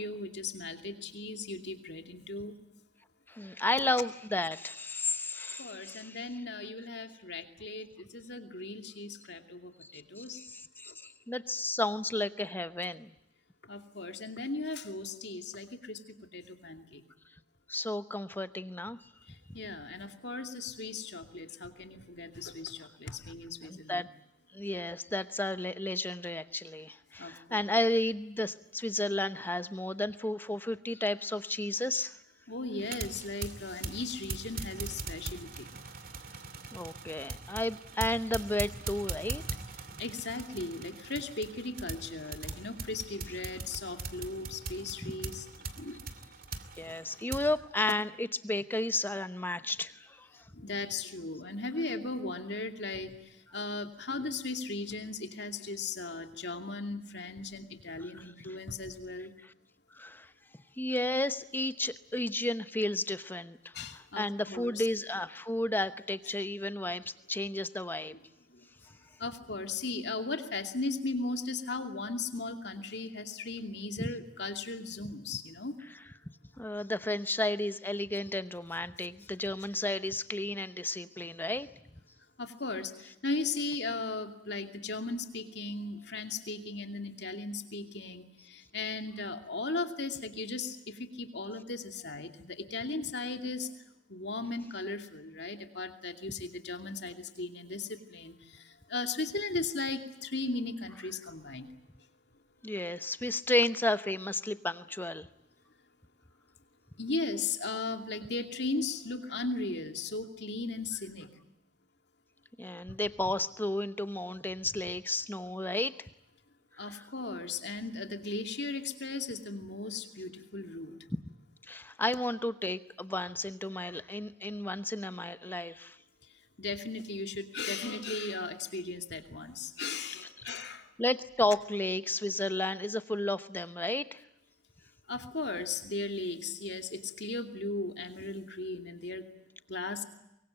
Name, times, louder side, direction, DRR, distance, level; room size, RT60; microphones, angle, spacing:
voice 1, 0.0-2.5 5.6-10.4 10.9-11.0 13.7-16.0 16.3-17.0 19.5-24.1 27.2-27.6 32.5-35.7 40.0-45.5 45.8-46.0 50.5-53.1 53.5-59.3 63.7-64.9 68.1-68.2 68.5-68.6 69.2-75.8 82.4-93.7 94.1-101.7 107.0-111.3 116.8-120.9 126.6-130.9 135.1-139.2 139.7-140.0, left 3 dB, 60° left, 6 dB, 2.6 m, -37 dB
voice 2, 3.3-6.2 9.8-13.1 17.7-19.0 23.6-24.1 24.5-32.2 36.7-39.4 45.0-45.2 46.8-50.4 58.0-58.6 59.4-59.5 59.9-60.3 60.8-68.1 74.0-74.1 76.6-81.7 102.6-105.3 112.6-116.0 116.8-117.0 121.1-121.2 121.7-126.0 131.0-134.2, left 1 dB, 10° left, 13 dB, 0.9 m, -33 dB
sound 1, 32.8-47.5, right 3 dB, 50° right, 2.5 m, -41 dB
24.0 x 23.0 x 8.9 m, 0.87 s
head